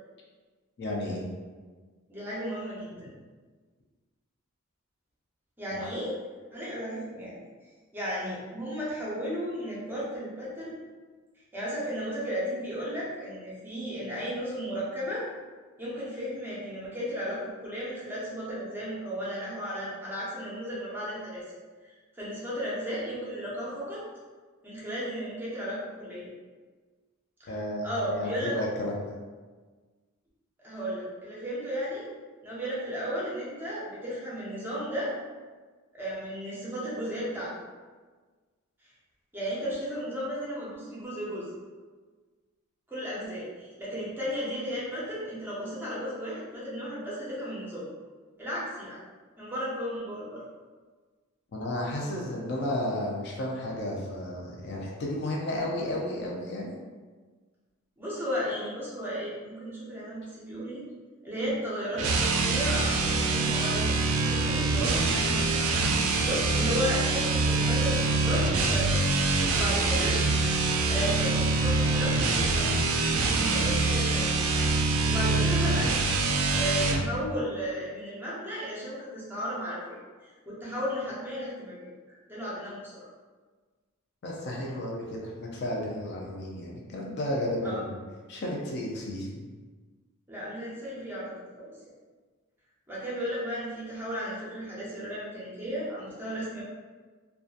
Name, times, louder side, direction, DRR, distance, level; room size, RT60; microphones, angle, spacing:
voice 1, 0.8-1.2 5.7-5.9 27.5-29.2 51.5-56.7 84.2-88.0 88.3-89.3, left 1 dB, 50° left, -2 dB, 0.4 m, -33 dB
voice 2, 2.1-3.1 5.6-6.1 6.5-7.4 7.9-10.8 11.5-15.3 15.8-21.4 21.8-24.1 24.6-26.3 27.4-27.5 27.8-28.6 30.6-32.1 32.4-35.1 35.9-37.5 39.3-41.5 42.9-47.9 48.4-49.0 49.4-50.4 58.0-60.8 61.2-69.0 69.5-70.2 70.8-73.1 73.4-74.4 75.1-75.9 76.5-83.1 87.6-87.8 90.3-91.7 92.9-96.6, equal, 10° right, -7 dB, 0.6 m, -34 dB
sound 1, 61.9-77.1, right 3 dB, 75° right, 0.3 m, -25 dB
2.6 x 2.2 x 2.4 m, 1.4 s
head